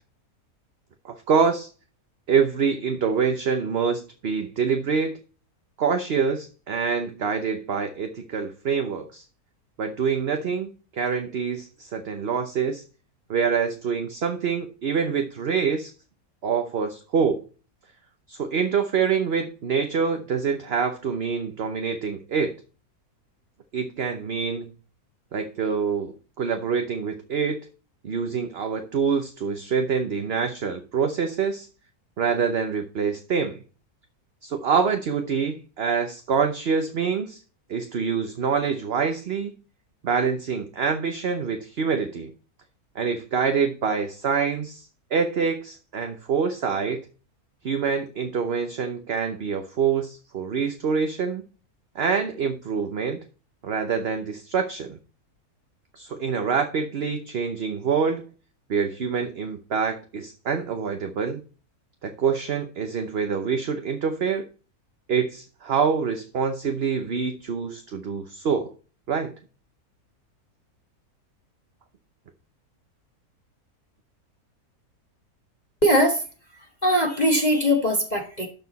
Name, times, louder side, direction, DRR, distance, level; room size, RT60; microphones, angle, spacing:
voice 1, 1.0-1.7 2.3-5.2 5.8-9.2 9.8-12.8 13.3-15.9 16.4-17.4 18.3-22.5 23.7-24.7 25.3-27.6 28.0-31.7 32.2-33.6 34.4-37.4 37.7-39.5 40.0-42.3 42.9-47.1 47.6-51.4 51.9-53.2 53.6-55.0 55.9-58.3 58.7-61.4 62.0-64.5 65.1-68.7 69.1-69.3, right 6 dB, 50° right, 6 dB, 1.0 m, -26 dB
voice 2, 75.8-76.2 76.8-78.5, equal, 30° left, 1 dB, 1.4 m, -20 dB
12.0 x 4.8 x 4.1 m, 0.36 s
omnidirectional pair, 1.6 m